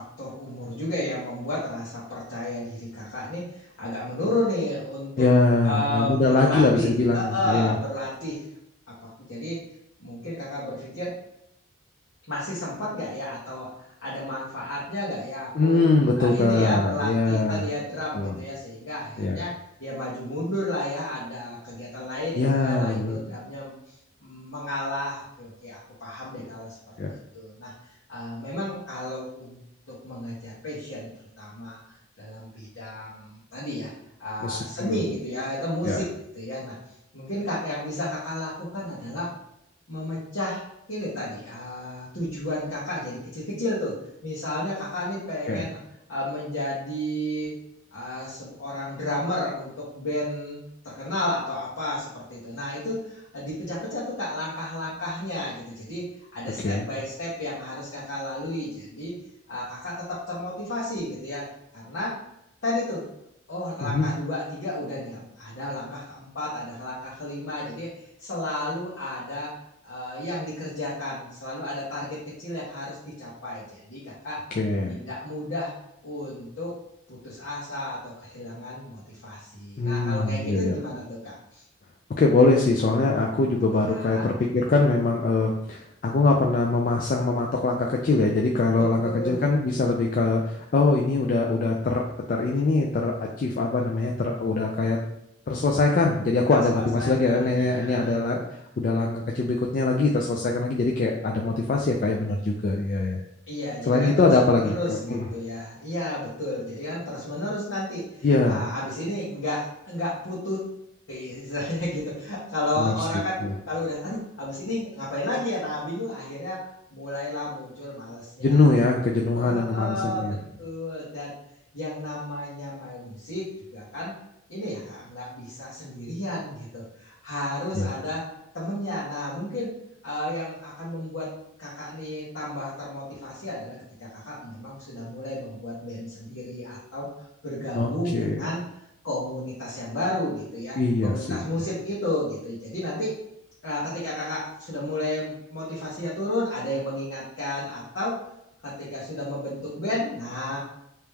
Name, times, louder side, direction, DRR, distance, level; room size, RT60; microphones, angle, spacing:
voice 1, 0.0-5.2 5.7-8.4 9.0-9.6 10.0-11.1 12.3-15.8 16.2-23.9 24.2-27.7 28.1-29.6 29.9-31.1 31.4-31.8 32.2-33.9 34.2-36.1 36.3-36.7 37.1-39.3 39.9-40.6 40.9-43.9 44.2-45.8 46.1-47.5 47.9-56.0 56.3-59.1 59.5-61.5 61.7-62.2 62.6-63.0 63.5-67.9 68.2-69.5 69.8-74.4 74.8-75.7 76.0-76.7 77.1-81.6 83.9-84.3 88.8-89.4 96.5-98.1 103.5-110.6 111.1-113.4 113.7-118.7 119.2-121.3 121.7-123.4 123.7-124.1 124.5-128.3 128.5-129.7 130.0-131.3 131.6-137.1 137.4-138.6 139.0-143.1 143.6-148.2 148.6-150.6, left 1 dB, 80° left, -9 dB, 1.2 m, -32 dB
voice 2, 5.2-7.7 15.6-17.7 18.1-18.4 19.2-19.4 22.3-23.2 27.0-27.1 34.4-35.0 35.8-36.0 45.5-45.6 56.6-56.9 63.8-64.1 74.6-75.0 79.8-80.8 82.2-92.0 92.3-95.0 95.5-98.4 98.8-103.2 103.9-105.2 108.2-108.6 112.8-113.5 118.4-120.4 127.7-127.9 137.7-138.5 140.8-141.4, left 3 dB, 45° left, 0 dB, 0.3 m, -23 dB
3.3 x 3.0 x 3.4 m, 0.80 s
head